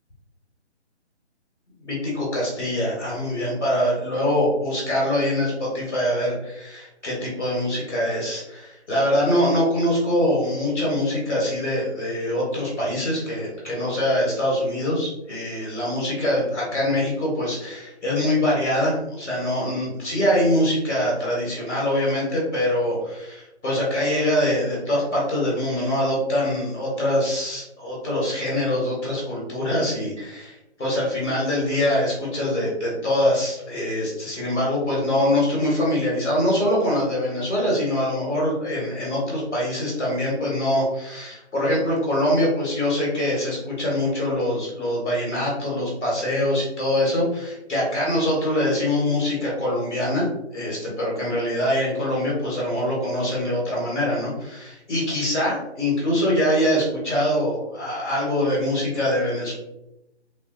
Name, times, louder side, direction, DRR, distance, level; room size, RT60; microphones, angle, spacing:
voice 1, 1.8-50.2 50.5-59.5, left 1 dB, 5° right, -19 dB, 1.1 m, -24 dB
3.3 x 2.6 x 2.6 m, 0.90 s
hypercardioid pair, 175°, 34 cm